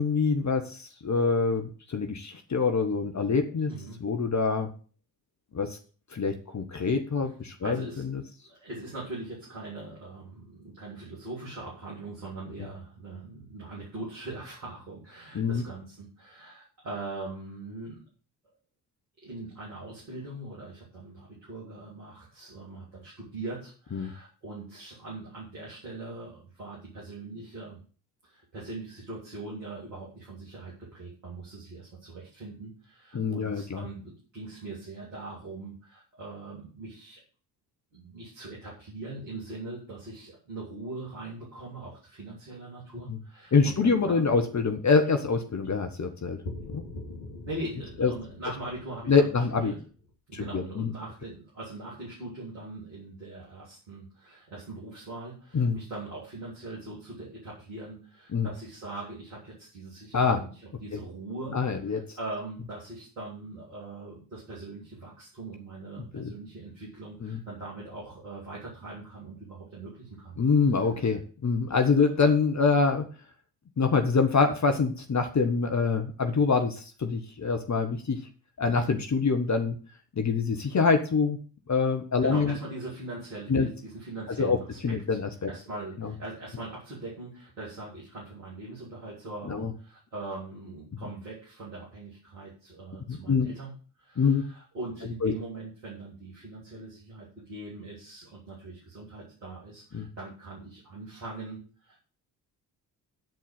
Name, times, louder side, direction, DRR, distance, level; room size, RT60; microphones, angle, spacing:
voice 1, 0.0-3.7 4.0-4.7 5.5-5.8 6.1-8.2 15.3-15.6 23.9-24.1 33.1-33.9 43.1-43.2 43.5-46.4 46.7-46.8 48.0-48.1 49.1-49.7 50.3-50.9 55.5-55.8 58.3-58.5 60.1-60.4 61.5-62.2 66.1-66.3 67.2-67.4 70.4-73.1 73.8-78.2 78.6-79.8 80.1-81.4 81.7-82.6 83.5-83.7 84.4-84.6 84.8-85.5 86.0-86.1 89.4-89.7 93.1-93.5 94.2-94.4 95.2-95.3 99.9-100.1, left 5 dB, 35° left, 6 dB, 1.7 m, -25 dB
voice 2, 3.6-4.0 7.2-7.3 7.6-8.0 8.4-18.0 19.2-27.8 28.2-37.2 37.9-44.2 47.4-49.8 50.3-60.5 60.8-61.6 61.8-70.4 70.7-70.9 72.0-72.3 82.2-85.2 85.5-93.7 94.0-102.0, right 2 dB, 85° right, -7 dB, 3.4 m, -41 dB
sound 1, 46.4-50.1, left 2 dB, 65° left, 3.7 m, -43 dB
14.0 x 4.7 x 7.4 m, 0.39 s
figure-of-eight pair, 40°, 48 cm